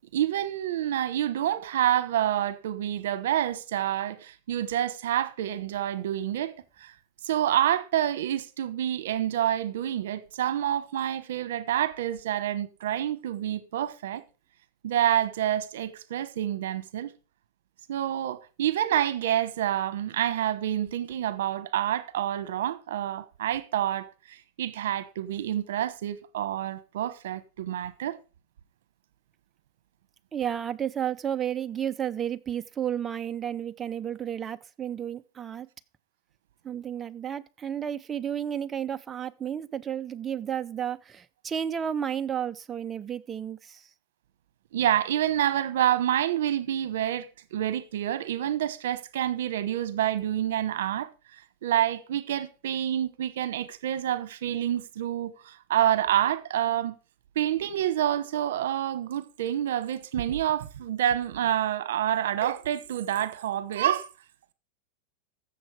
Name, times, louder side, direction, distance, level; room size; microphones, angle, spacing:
voice 1, 0.1-6.9 7.2-14.2 14.8-17.1 17.9-28.2 44.7-57.0 57.3-64.1, right 11 dB, 85° right, 1.0 m, -28 dB
voice 2, 30.3-35.7 36.6-43.9, right 9 dB, 20° right, 0.7 m, -32 dB
14.5 x 7.0 x 4.8 m
supercardioid pair, 150°, 0 cm